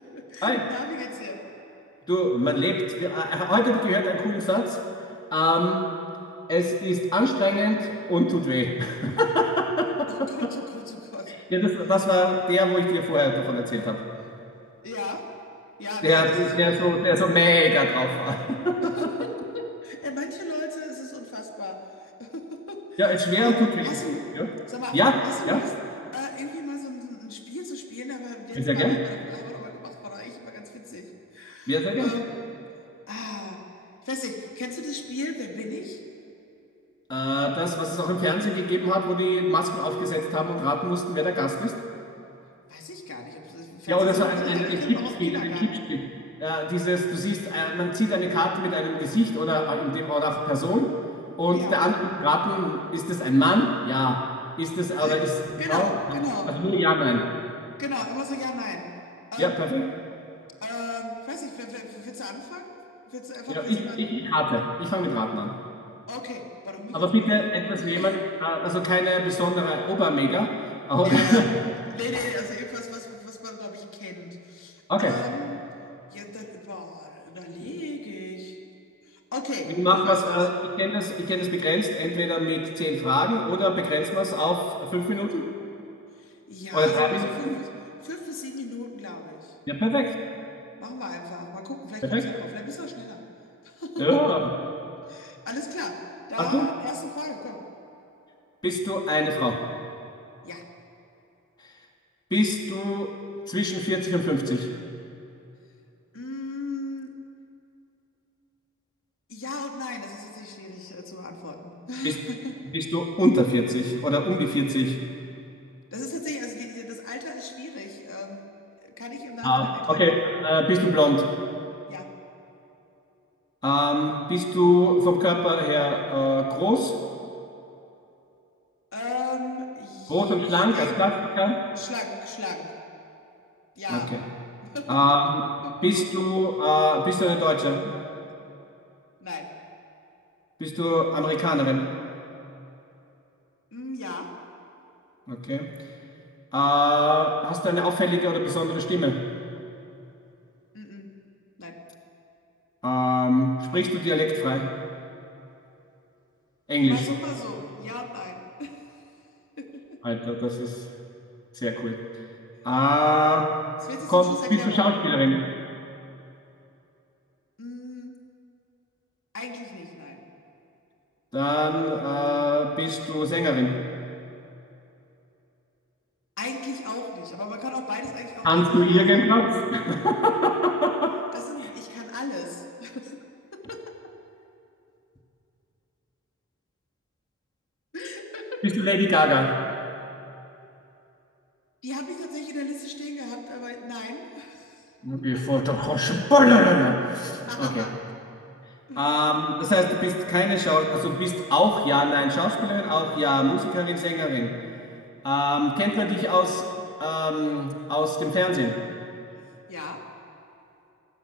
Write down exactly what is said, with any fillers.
Hi. Na, wie geht's dir? Du, man lebt. Wir- äh, Heute habe ich gehört einen coolen Satz. Ähm, es ist anstrengend und tut weh. Oh Gott, oh Gott, oh Gott. Ja, das, das war der, wo ich dir vorher davon erzählt habe. Ja, ja, Der, der ist. der, so, der so mega drauf war. Ja, manche Leute, es ist unfassbar. Ja, ist schwer und tut weh. Hast du, Ja, sag mal, ja, hast du ja. Lust, äh, irgendwie mal so ein, ein Spiel zu spielen? Aber im letzten Sehr Mal gern. äh, haben wir noch mal gemacht, war doch eigentlich immer ganz witzig. Ja, sehr gern. Ähm, ah, ich weiß nicht, kennst du das Spiel Wer bin ich? Äh, das, was es auch im Fernsehen gegeben hat, wo die Masken aufgesetzt haben und raten mussten, wer der Gast ist. Weiß ich gar nicht, ob es das im Ja, Fernsehen oder so so ein, ein, ein ich auch im Tippspiel, ein Kindergarten. Tippspiel. Ja, dieses, du siehst, äh, man zieht eine Karte mit einem Gesicht oder äh, in dem oder auch Person und der Ja, andere muss raten, ist es ein Mann? Ja. Ist es, oder ist es eine genau, Frau? genau, Also nur ja, nein. genau, immer so ja, nein. Ja, Ähm, perfekt. ähm, ich weiß nicht, wer- wer- willst du anfangen? Willst du einfach, Ja, willst du ich, mal, ich rate. Ich fange mit Raten an. okay, warte, muss Aber ich bitte mal, etwas nehmen, äh, also keine besondere Obermega. Oder? ja, nee, nee, also irgendwas, was, was man, glaube ich, kennt. Okay, Ähm, ja, dann, boah, überlege ich. Okay, wir machen was, äh, ich kenne das, ich kenn das begrenzt, entweder mit zehn Fragen oder begrenzen wir es auf fünf Minuten oder ja, so, drei so Minuten. fünf, fünf bis sieben Minuten, glaube ich. Ja, perfekt. Machen wir einfach. Mal gucken, vielleicht kommst du ja Perfekt. drauf, vielleicht bist du auch schneller. Ja. Alles klar, Achtung, dann erste Frage, komm. bist du eine Frau? Ja, Bist du zwischen vierzig und fünfzig? mm, ja und nein, das ist jetzt nicht schwierig äh, zu beantworten. Bist, bist du unter vierzig oder um die vierzig? Das ist tatsächlich, also die, die- das Alter ist schwierig. Ähm, kann ich im Nachhinein Ah, okay. erklären. Äh, bist du blond? Ja, Ähm, bist du vom Körper her äh, groß? ähm, Groß und schlank als schlank, Klassiker? schlank, schlank. Ja, Okay. Ähm, bist du, äh, bist du eine Deutsche? nein. Bist du Amerikanerin? Mm, ja, Okay. Äh, hast du eine auffällige oder besondere Stimme? mm, mm, nein. Ähm, sprichst du dialektfrei? Mal Englisch? so, mal so. Ja und nein. Alter, das ist sehr cool. Äh, Das wird sich zum Schluss komm, bist du erklären, warum. Schauspielerin? Mm, eigentlich nicht, nein. Dann äh, bist du Sängerin. Eigentlich auch nicht, aber man kann auch beides eigentlich auch Kannst du gleichzeitig sein. irgendwas? Das sind, ich kann alles. Bist du Lady Gaga? Die habe ich tatsächlich in der Liste stehen gehabt, aber nein. Okay, Foto. Okay. Ähm, das heißt, du bist keine Schauspielerin, also du bist auch ja, nein, Schauspielerin, auch ja, Musikerin, Sängerin. Ähm, kennt man dich aus, ähm, aus dem Fernsehen? Ja,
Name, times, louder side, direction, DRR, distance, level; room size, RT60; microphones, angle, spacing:
voice 1, 0.0-1.4 10.1-11.3 14.8-15.3 15.8-16.7 18.8-23.0 23.4-24.3 24.7-25.7 26.1-32.3 33.1-33.6 34.0-36.0 42.7-45.8 51.5-51.8 55.0-55.2 55.6-56.5 57.8-58.8 59.3-59.6 60.6-62.7 63.1-64.0 66.1-68.1 71.0-71.5 71.9-75.6 76.1-78.6 79.1-80.5 86.2-87.7 88.0-89.6 90.8-93.2 93.6-94.1 95.1-96.0 96.3-97.6 100.4-100.6 106.1-107.1 109.3-112.5 115.9-118.5 118.8-120.3 121.9-122.1 128.9-131.0 131.7-132.7 133.8-134.1 134.7-135.0 135.6-135.8 139.2-139.5 143.7-144.3 150.7-151.1 151.6-151.8 156.8-158.8 159.6-160.0 163.8-165.0 167.6-168.1 169.3-170.2 176.4-179.2 181.3-183.2 183.5-183.9 187.9-188.6 191.8-194.8 195.3-195.4 197.5-197.9 198.9-199.2 209.7-210.0, left 2 dB, 80° left, 3 dB, 2.8 m, -35 dB
voice 2, 2.1-4.8 5.3-5.8 6.5-10.5 11.3-14.0 16.0-19.1 23.0-23.9 24.3-24.5 24.9-25.2 25.5-25.6 28.6-29.0 31.7-32.1 37.1-41.7 43.9-46.0 46.4-50.9 51.4-54.2 54.6-55.9 56.5-57.3 59.4-59.8 63.5-65.5 66.9-70.5 70.9-71.4 74.9-75.1 79.7-80.5 80.8-85.5 86.7-87.6 89.7-90.1 92.0-92.3 94.0-94.5 96.4-96.7 98.6-99.6 102.3-103.1 103.5-104.7 112.0-112.2 112.7-115.0 119.4-121.3 123.6-126.9 130.1-131.6 133.9-134.2 134.9-135.4 135.8-137.9 140.6-141.8 145.3-145.7 146.5-149.2 152.8-154.7 156.7-157.0 160.0-160.8 161.6-162.0 162.6-163.5 164.1-165.4 171.3-173.8 178.4-181.2 181.6-181.7 188.6-189.5 195.0-197.9 199.0-204.5 205.2-206.7 207.0-208.8, left 1 dB, 20° left, 2 dB, 2.0 m, -23 dB
27.5 x 18.5 x 8.5 m, 2.8 s
head